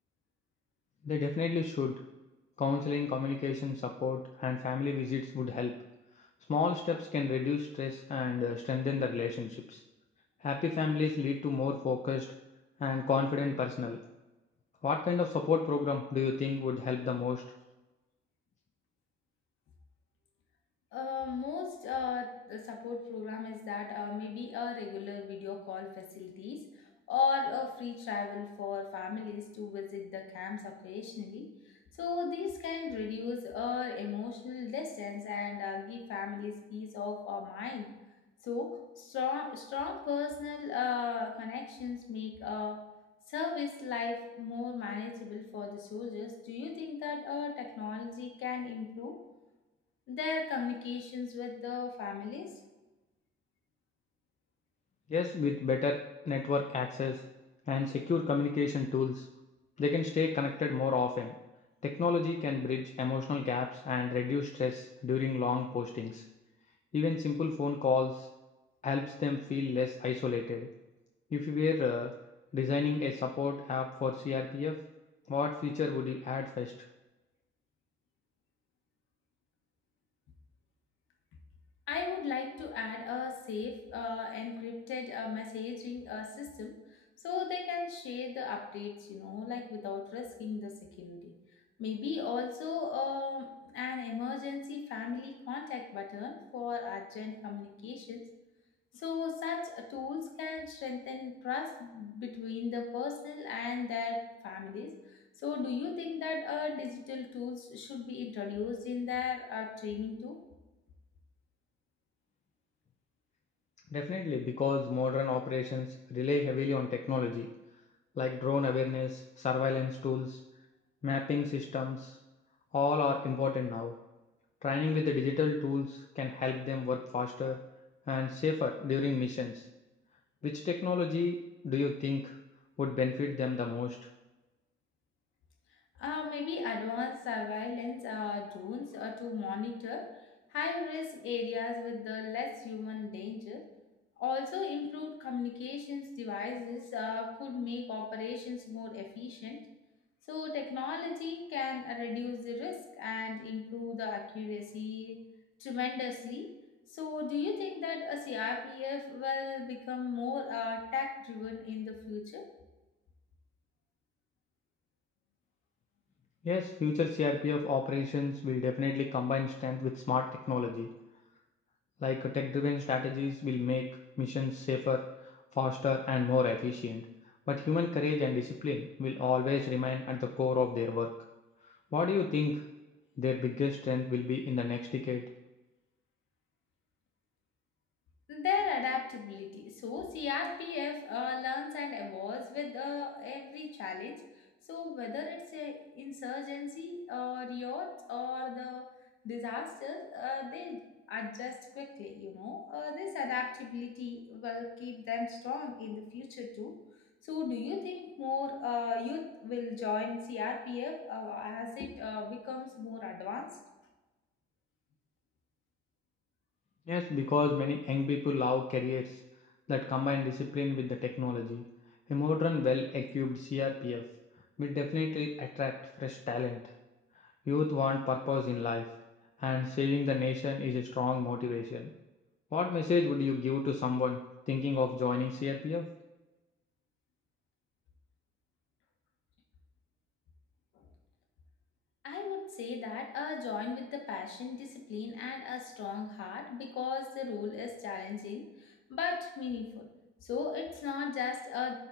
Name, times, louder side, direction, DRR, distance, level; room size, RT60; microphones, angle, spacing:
voice 1, 1.0-2.0 2.6-5.7 6.2-9.8 10.4-12.2 12.8-14.0 14.8-17.4 55.1-57.2 57.7-59.3 59.8-61.3 61.8-66.2 66.9-68.3 68.8-70.7 71.3-72.1 72.5-74.8 75.3-76.7 113.9-117.5 118.2-120.4 121.0-122.2 122.7-123.9 124.6-127.6 128.1-129.7 130.4-131.4 131.6-132.4 132.8-134.1 166.4-170.9 172.0-173.9 174.2-177.0 177.5-181.1 181.6-182.7 183.2-185.2 216.9-219.2 219.7-221.6 222.1-224.0 224.6-226.6 227.2-228.9 229.4-231.9 232.5-234.2 234.5-235.9, left 5 dB, 35° left, 4 dB, 0.6 m, -31 dB
voice 2, 20.9-37.9 38.4-42.8 43.3-49.2 50.1-52.5 81.9-91.3 91.8-98.2 98.9-110.4 136.0-140.1 140.5-143.6 144.2-149.6 150.3-155.2 155.6-156.5 156.9-162.4 188.3-198.9 199.2-200.8 201.1-206.8 207.2-213.5 240.7-240.9 242.0-249.9 250.2-251.7, left 6 dB, 90° left, 4 dB, 1.3 m, -37 dB
11.0 x 4.1 x 3.9 m, 1.1 s
cardioid pair, 90°, 20 cm